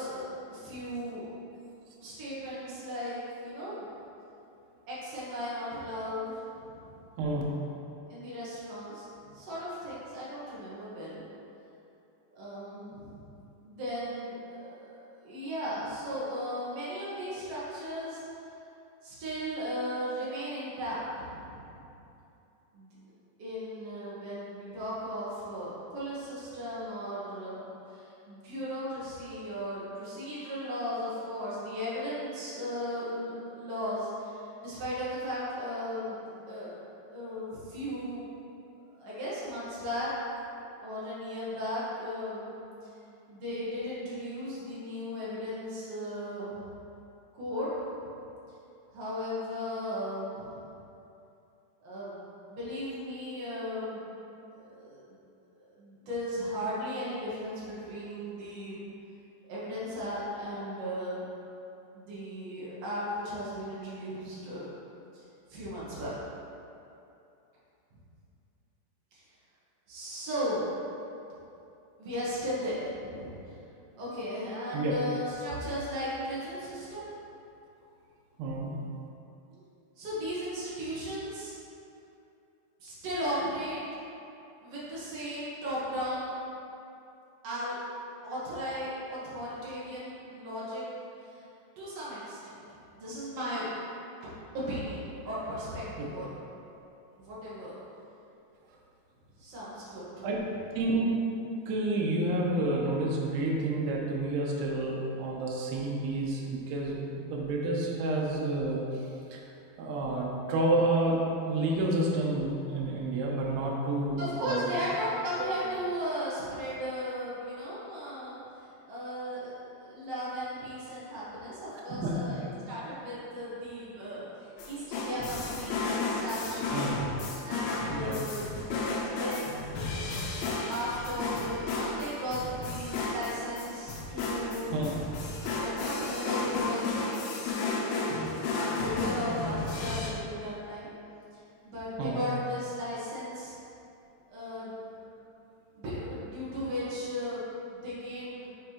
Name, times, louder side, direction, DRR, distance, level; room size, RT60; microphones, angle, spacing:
voice 1, 0.0-1.3 2.0-3.9 4.9-6.9 8.1-11.2 12.3-13.2 13.6-14.9 15.2-18.2 19.0-21.0 21.3-21.8 22.7-23.0 23.4-27.6 27.9-36.7 37.1-38.3 38.9-40.1 40.6-42.5 42.8-42.9 43.3-46.6 47.3-47.7 48.9-50.6 51.8-52.2 52.5-54.0 54.5-55.0 55.5-58.8 59.5-61.2 61.9-64.7 65.1-65.2 65.5-66.1 67.9-68.0 69.1-69.2 69.9-70.6 72.0-73.5 74.0-77.0 79.5-79.6 80.0-81.5 82.8-83.8 84.6-86.3 87.4-87.8 88.2-90.8 91.2-91.4 91.8-92.6 93.0-93.7 94.5-95.0 95.2-96.3 97.2-97.7 99.4-100.4 114.2-126.8 127.4-129.6 130.6-134.8 135.4-137.3 137.8-138.2 138.6-140.9 141.3-143.6 144.3-144.7 145.7-148.5, equal, 60° right, -9 dB, 1.6 m, -36 dB
voice 2, 78.4-78.7 96.0-96.3 100.2-100.4 100.7-101.1 101.7-107.0 107.3-108.9 109.3-109.4 109.8-114.7 121.9-122.3 126.7-127.0 127.9-128.2 134.7-135.0 142.0-142.2, right 2 dB, 85° right, -2 dB, 3.2 m, -29 dB
sound 1, 124.6-140.1, left 3 dB, 85° left, 3.1 m, -33 dB
7.6 x 5.9 x 3.0 m, 2.7 s
omnidirectional pair, 5.1 m